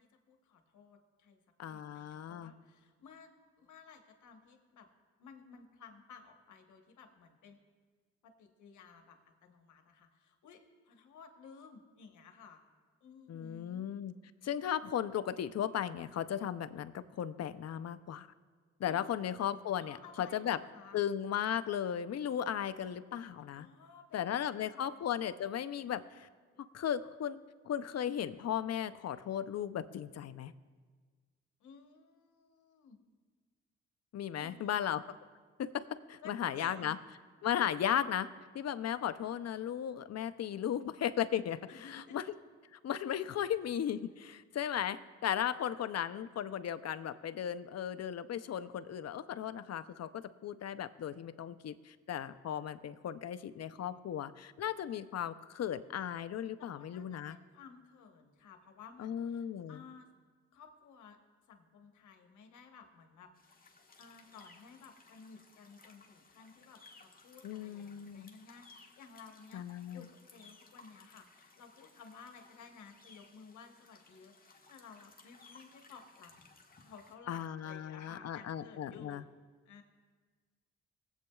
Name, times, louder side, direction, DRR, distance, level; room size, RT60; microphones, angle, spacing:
voice 1, 0.0-1.4 1.7-3.3 3.6-4.9 5.2-7.6 8.2-12.6 13.0-13.9 18.8-19.2 19.8-21.0 23.6-25.0 31.6-33.0 34.4-34.8 36.2-36.9 41.7-42.2 43.3-43.5 56.6-60.1 60.5-61.2 61.5-63.3 63.6-76.3 76.8-79.8, left 5 dB, 85° left, 5 dB, 1.1 m, -56 dB
voice 2, 1.6-2.5 13.3-14.1 14.4-18.3 18.8-20.6 20.9-23.7 24.1-26.3 26.7-27.4 27.6-30.5 34.1-35.0 35.6-37.0 37.4-38.3 38.5-42.2 42.7-57.4 59.0-59.8 67.4-68.3 69.5-70.1 77.3-79.2, left 9 dB, 60° left, 13 dB, 0.6 m, -36 dB
sound 1, 63.4-77.1, left 3 dB, 30° left, 1.4 m, -61 dB
19.5 x 8.2 x 2.3 m, 1.5 s
supercardioid pair, 50°, 29 cm